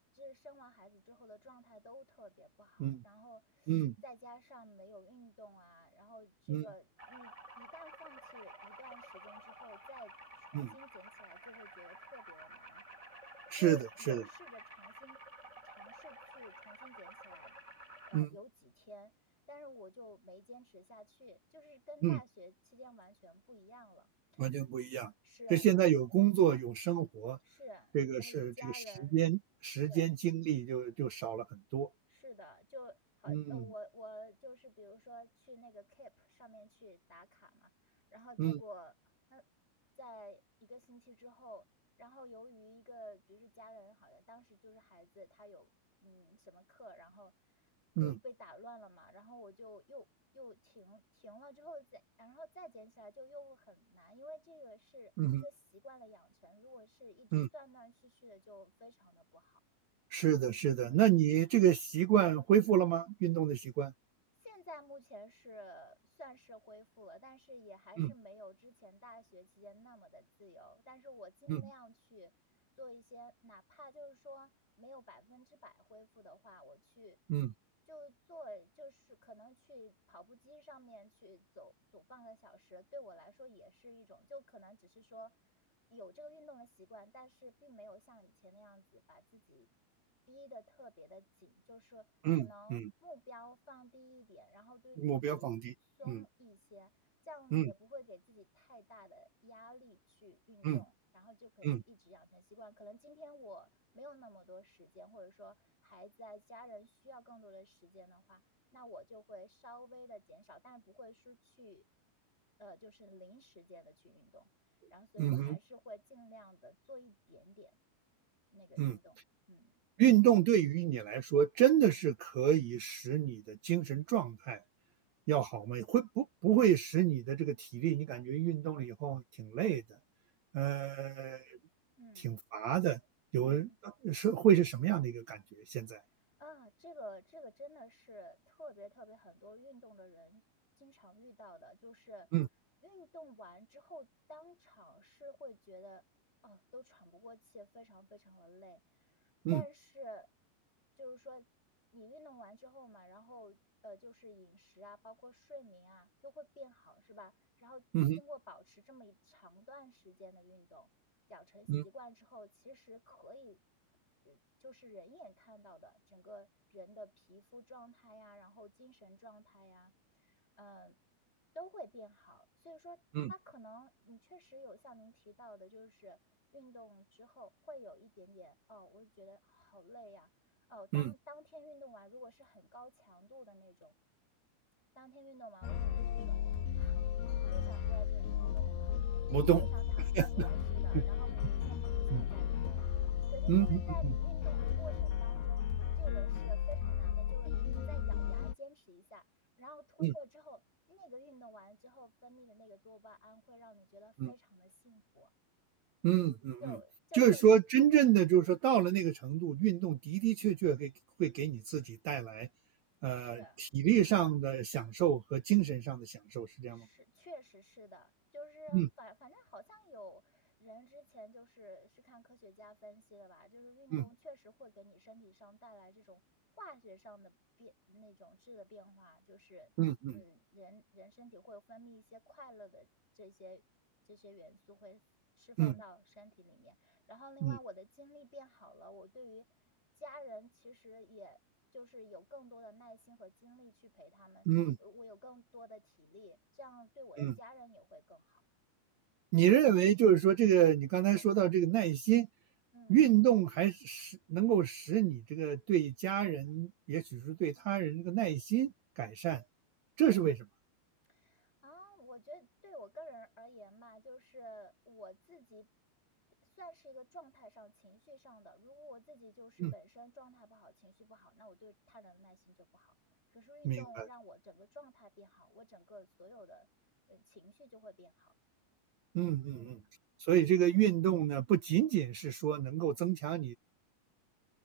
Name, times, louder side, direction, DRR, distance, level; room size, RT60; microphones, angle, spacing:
voice 1, 0.1-12.9 13.5-15.2 15.6-17.5 18.1-19.1 19.5-24.5 25.2-25.6 27.4-29.2 29.9-30.1 32.1-37.7 38.1-38.9 39.3-39.5 40.0-41.6 42.0-45.7 46.0-47.3 47.9-50.1 50.3-59.6 60.8-61.1 64.4-72.3 72.8-74.5 74.8-77.2 77.9-85.3 85.9-89.7 90.3-92.1 92.4-95.5 96.0-96.9 97.3-105.6 105.8-108.4 108.7-111.8 112.6-114.5 114.9-117.7 118.5-119.2 119.5-119.8 132.0-132.4 133.3-133.8 136.4-140.4 140.8-142.3 142.8-146.0 146.4-148.8 149.5-150.3 151.0-151.5 151.9-157.9 158.2-160.9 161.3-163.6 164.2-169.9 170.6-171.0 171.5-173.0 173.3-176.2 176.5-180.3 180.7-183.9 184.9-186.4 186.8-187.0 187.4-188.9 189.5-192.9 193.3-195.7 196.0-199.2 199.6-200.6 200.9-205.3 206.6-207.4 207.9-208.0 213.2-213.6 216.7-226.2 226.6-229.7 230.1-232.9 233.1-233.6 234.1-235.0 235.4-239.5 240.0-241.4 241.7-244.5 244.8-248.4 251.8-252.0 252.7-253.0 261.1-265.7 266.6-272.9 273.3-276.7 277.1-278.3 279.5-279.9 280.7-280.8, equal, 15° left, 6.4 m, -53 dB
sound 1, 7.0-18.2, right 1 dB, 10° right, 2.1 m, -53 dB
voice 2, 24.4-25.1 25.5-27.4 27.9-28.8 29.1-31.9 33.3-33.6 38.4-38.6 48.0-48.1 55.2-55.4 57.3-57.5 60.1-63.9 68.0-68.1 71.5-71.6 77.3-77.5 92.2-92.9 95.0-95.7 96.1-96.2 97.5-97.7 100.6-100.8 101.6-101.8 115.2-115.6 118.8-119.0 120.0-124.6 125.3-129.8 130.5-131.6 132.2-133.0 133.3-133.7 134.0-135.4 135.7-136.0 142.3-142.5 149.4-149.6 157.9-158.2 161.7-161.8 173.2-173.3 180.9-181.1 189.3-189.7 190.2-190.5 190.9-191.0 192.1-192.2 193.5-194.1 200.0-200.1 204.2-204.3 206.0-206.7 207.1-210.9 211.2-212.5 213.0-216.9 218.7-218.9 223.9-224.0 229.8-230.2 235.6-235.7 237.4-237.6 244.5-244.8 247.2-247.3 249.3-252.3 252.9-259.4 260.0-260.4 269.6-269.7 273.6-274.0 279.1-279.8 280.2-283.6, right 11 dB, 80° right, 1.6 m, -29 dB
sound 2, 185.6-198.6, left 10 dB, 85° left, 3.5 m, -34 dB
open air
omnidirectional pair, 4.7 m